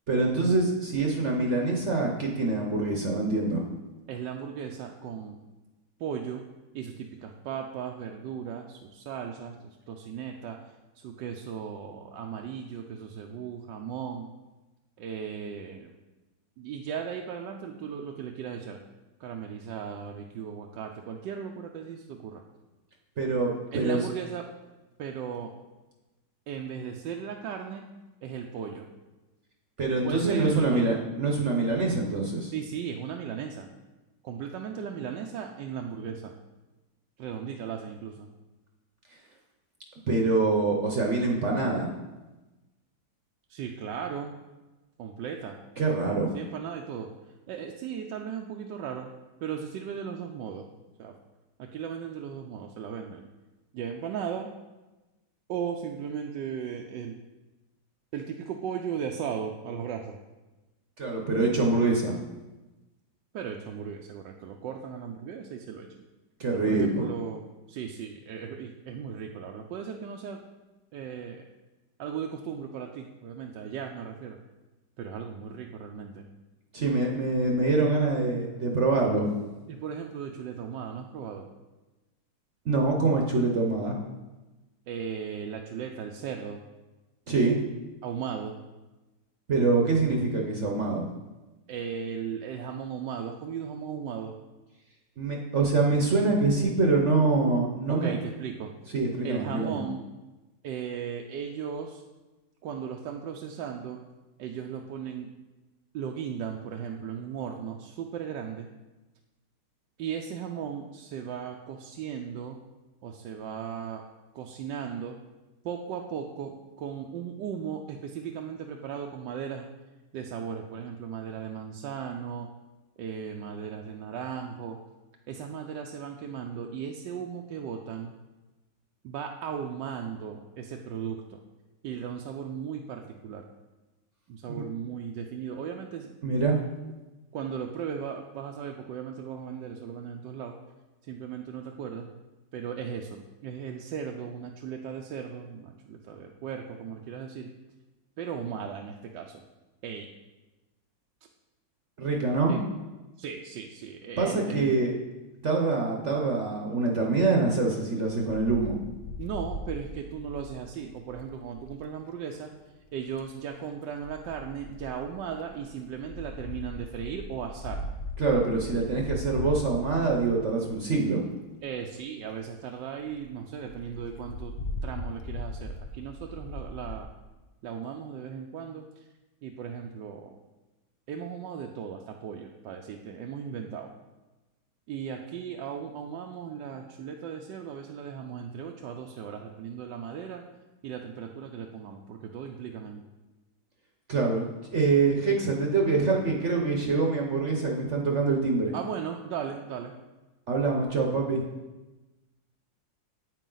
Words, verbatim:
Pero entonces, si es una milanesa, ¿qué tiene de hamburguesa? No entiendo. Es la hamburguesa con pollo y sus típicas papas, verduras, sus salsas, su tocineta, su queso amarillo, queso cebú, jamón. eh, y ya de ahí para adelante tú lo, lo que le quieras echar. Caramelizada, barbecue, aguacate, cualquier locura que se te ocurra. Pero, Es la pero, s- hamburguesa, pero en vez de ser la carne, es el pollo. pero Puede entonces no es ser una un... mila- no es una milanesa Sí, entonces. sí, es una milanesa. Completamente la milanesa en la hamburguesa. Redondita la hacen incluso. Pero, o sea, viene empanada. Sí, claro. Completa. Qué raro. Sí, empanada y todo. Eh, eh, sí, tal vez es un poquito raro, pero se sirve de los dos modos. O sea, aquí la venden de los dos modos. Se la venden ya empanada o simplemente el, el típico pollo de asado a las brasas. Claro, pero hecho hamburguesa. Pero hecho hamburguesa, correcto. Lo cortan a la hamburguesa y se lo echan. Qué Por rico. ejemplo, sí, sí, es, es muy rico, la verdad. Puede ser que no sea eh, algo de costumbre para ti, obviamente, allá me refiero, pero es algo muy rico realmente. Sí, me, me- me dieron ganas de, de probarlo. Y por ejemplo, de chuleta ahumada, ¿no has probado? No, ¿cómo es chuleta ahumada? Eh, la chuleta, el cerdo, Sí, ahumado, pero ¿qué significa que es ahumado? el, el jamón ahumado. ¿Has comido jamón ahumado? Me- o sea, me suena que sí, pero no, no Ok, me... te explico. Sí, El explícame, explícame. jamón, eh, ellos, cuando lo están procesando, ellos lo ponen, lo guindan, por ejemplo, en un horno súper grande y ese jamón se va cociendo o se va cocinando poco a poco con un humo específicamente preparado con maderas de sabores, por ejemplo, madera de manzano, eh, madera de naranjo. Esas maderas se van quemando y ese humo que botan va ahumando ese producto y le da un sabor muy particular, un sabor M- muy definido. Obviamente, es- Mirá, cuando lo pruebes va- vas a saber, porque obviamente lo van a vender, eso lo venden en todos lados, simplemente no te acuerdas, pero es eso, es el cerdo, una chuleta de cerdo, una chuleta de puerco, como le quieras decir, pero ahumada en este caso. Ey, rica, eh, ¿no? sí, sí, sí, Pasa eh, eh, que tarda, tarda una eternidad en hacerse si lo haces con el humo. no, pero es que tú no lo haces así. O por ejemplo, cuando tú compras la hamburguesa, ellos ya compran la carne ya ahumada y simplemente la terminan de freír o asar. Claro, pero si la tenés que hacer vos ahumada, digo, tardás un siglo. Eh, sí, a veces tarda ahí, no sé, dependiendo de cuánto tramo le quieras hacer. Aquí nosotros la, la, la ahumamos de vez en cuando y, por ejemplo, hemos ahumado de todo, hasta pollo, para decirte, hemos inventado. Y aquí ahu- ahumamos la chuleta de cerdo, a veces la dejamos entre ocho a doce horas, dependiendo de la madera y la temperatura que le pongamos, porque todo implica, men. Claro. Eh, Hexa, te tengo que dejar que creo que llegó mi hamburguesa que me están tocando el timbre. Ah, bueno, dale, dale. Hablamos, chao, papi.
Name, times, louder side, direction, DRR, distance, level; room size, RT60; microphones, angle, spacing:
voice 1, 0.1-3.6 23.2-24.1 29.8-32.5 40.1-41.9 45.8-46.3 61.0-62.2 66.4-67.1 76.7-79.3 82.6-84.0 87.3-87.6 89.5-91.1 95.2-98.1 98.9-99.8 136.2-136.6 152.0-152.6 154.2-154.9 155.4-158.8 168.2-171.2 194.1-194.4 194.7-198.7 200.5-201.4, right 3 dB, 50° right, 0 dB, 1.0 m, -25 dB
voice 2, 4.1-5.4 6.0-6.4 6.7-10.6 11.0-14.3 15.0-15.9 16.6-18.8 19.2-22.4 23.7-24.5 25.0-25.5 26.5-27.9 28.2-28.9 30.0-31.0 32.5-33.7 34.2-36.3 37.2-38.3 43.5-44.3 45.0-45.6 46.3-47.1 47.5-49.1 49.4-50.7 51.0-51.1 51.6-53.3 53.7-54.5 55.5-57.2 58.1-60.2 63.3-65.9 66.6-67.4 67.7-70.4 70.9-71.5 72.0-74.4 75.0-76.2 79.7-81.5 84.9-86.6 88.0-88.5 91.7-94.3 97.9-98.7 99.2-100.0 100.6-102.0 102.6-104.0 104.4-105.3 105.9-108.7 110.0-112.6 113.0-114.0 114.3-115.2 115.6-119.7 120.1-122.5 123.0-124.8 125.3-128.1 129.0-131.4 131.8-133.4 134.3-136.1 137.3-140.6 141.0-142.1 142.5-147.5 148.2-149.4 149.8-150.1 152.5-152.6 153.2-154.8 159.2-162.5 162.9-167.8 171.6-174.5 174.8-177.1 177.6-179.1 179.4-180.3 181.1-183.9 184.9-190.4 190.8-193.0 198.7-199.9, right 7 dB, 85° right, 2 dB, 1.3 m, -36 dB
Wind, 158.1-161.7 162.8-163.3 164.0-171.0 171.6-171.7 171.9-172.0 172.4-172.5 172.7-172.8 173.1-173.2 173.7-177.0, left 1 dB, 80° left, 0.4 m, -39 dB
9.1 x 8.3 x 3.9 m, 1.1 s
omnidirectional pair, 1.9 m